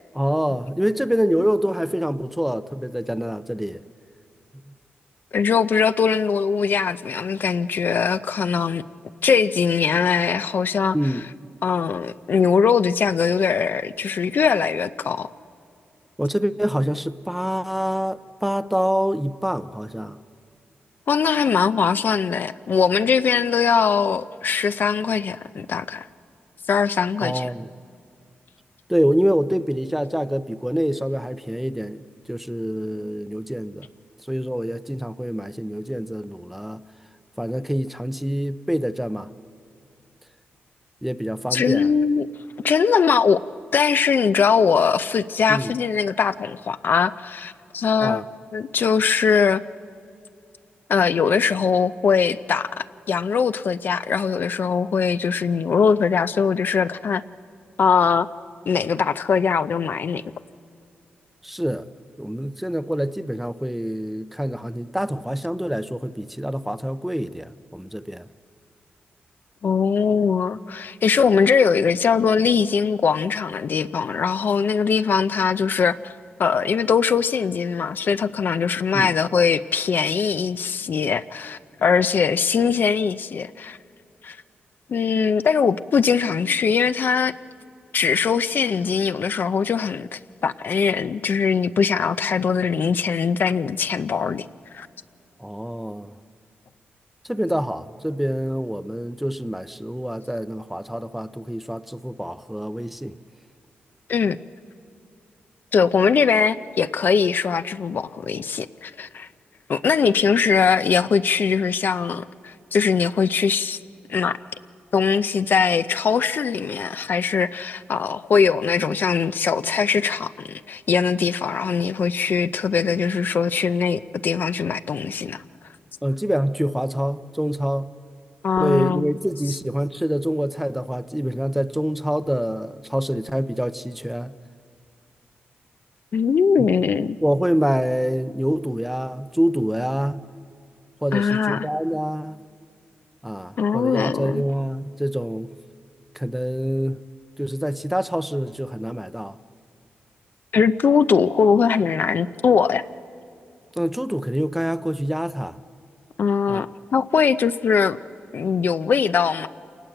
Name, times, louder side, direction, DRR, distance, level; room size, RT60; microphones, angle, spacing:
voice 1, 0.1-3.8 10.9-11.3 16.2-20.2 27.2-27.7 28.9-33.9 34.2-36.8 37.4-39.3 41.0-41.9 45.5-45.7 48.0-48.2 61.4-61.9 62.2-68.3 78.9-79.1 95.4-96.1 97.2-103.2 126.0-127.9 128.6-134.3 136.6-136.7 137.2-140.3 141.0-142.4 143.2-145.5 146.1-147.0 147.4-149.4 153.8-155.6 156.5-156.6, equal, 5° right, 14 dB, 0.5 m, -26 dB
voice 2, 5.3-8.8 9.2-11.0 11.6-15.3 21.1-26.1 26.7-27.5 41.5-42.3 42.6-43.4 43.7-48.2 48.5-49.6 50.9-57.2 57.8-58.3 58.7-60.2 69.6-76.1 76.4-83.8 84.2-84.4 84.9-87.3 87.9-94.4 94.7-94.9 104.1-104.4 105.7-109.3 109.7-113.8 114.1-114.4 114.9-125.4 128.4-129.1 136.1-137.2 141.1-141.7 143.6-144.4 150.5-152.8 156.2-158.0 158.3-159.5, left 6 dB, 55° left, 13 dB, 0.5 m, -21 dB
27.5 x 19.0 x 7.9 m, 2.5 s
wide cardioid pair, 130°, 4 cm